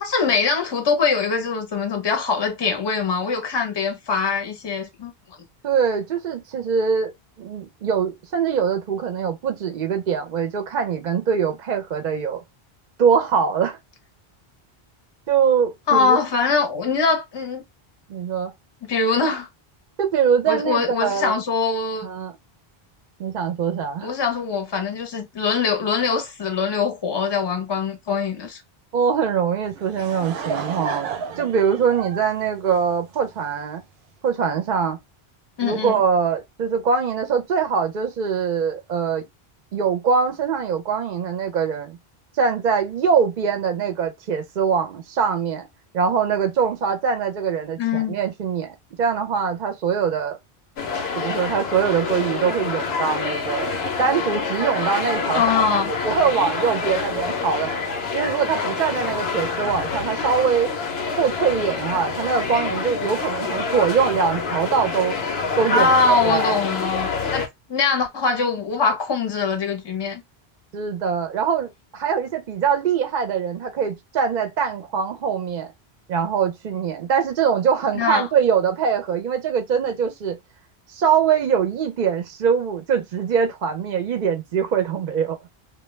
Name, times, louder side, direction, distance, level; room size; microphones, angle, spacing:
voice 1, 0.0-5.1 15.9-17.6 18.8-19.5 20.5-22.1 24.0-28.6 35.6-36.0 47.8-48.2 55.3-55.9 65.7-70.2 77.9-78.3, left 4 dB, 30° left, 0.6 m, -22 dB
voice 2, 5.6-7.1 7.4-12.4 13.0-13.8 15.3-16.2 18.1-18.5 20.0-21.4 22.0-22.4 23.2-24.1 28.9-33.8 34.2-35.0 35.6-39.3 39.7-42.0 42.4-45.7 45.9-50.4 51.2-57.7 58.1-60.7 61.2-65.1 65.6-66.6 70.7-75.7 76.1-80.4 80.9-85.4, right 6 dB, 60° right, 0.6 m, -23 dB
Laughter / Crowd, 29.7-33.5, right 6 dB, 85° right, 0.8 m, -32 dB
sound 1, 50.8-67.5, left 4 dB, 85° left, 0.9 m, -27 dB
2.3 x 2.1 x 3.1 m
omnidirectional pair, 1.0 m